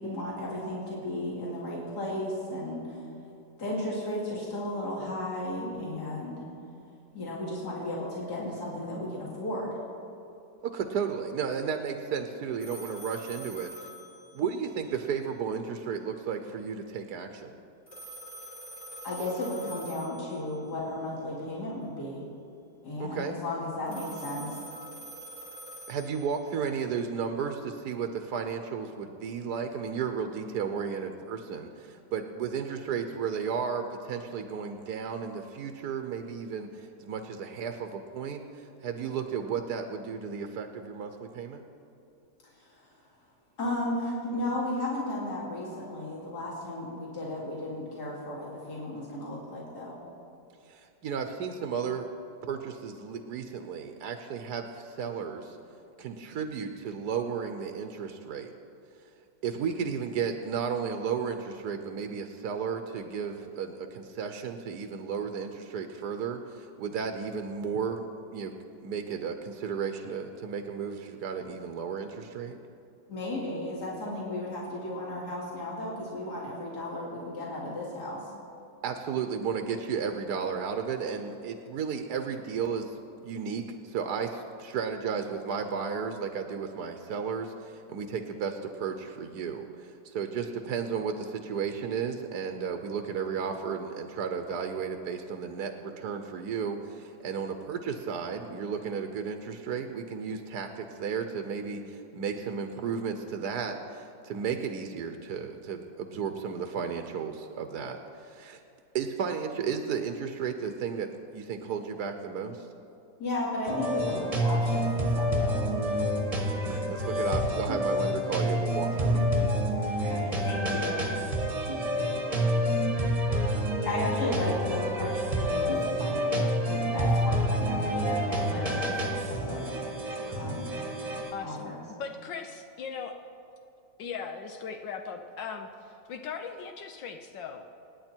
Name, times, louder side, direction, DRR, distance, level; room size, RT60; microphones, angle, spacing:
voice 1, 0.0-3.0 3.6-6.4 7.1-9.7 19.0-22.2 22.8-24.5 43.6-49.9 73.1-78.2 113.2-115.7 119.1-119.2 119.8-121.1 123.9-129.7 130.3-130.7 131.4-131.8, left 1 dB, 60° left, -5 dB, 3.4 m, -34 dB
voice 2, 10.6-13.7 14.3-17.5 23.0-23.4 25.9-41.6 50.7-52.1 52.4-55.6 56.0-58.5 59.4-68.0 68.3-68.5 68.8-72.6 78.8-83.0 83.2-108.6 108.9-112.7 116.7-119.2 120.0-120.3 130.2-130.4, right 6 dB, 65° right, 6 dB, 1.3 m, -33 dB
sound 1, 12.6-14.9 17.9-20.7 23.9-26.8, right 1 dB, 40° left, 2.5 m, -45 dB
sound 2, 113.7-131.3, equal, 25° right, 1.1 m, -28 dB
voice 3, 131.3-131.7 132.0-133.1 134.0-137.6, left 6 dB, 75° left, 5 dB, 1.5 m, -38 dB
27.5 x 9.5 x 4.5 m, 2.7 s
omnidirectional pair, 2.0 m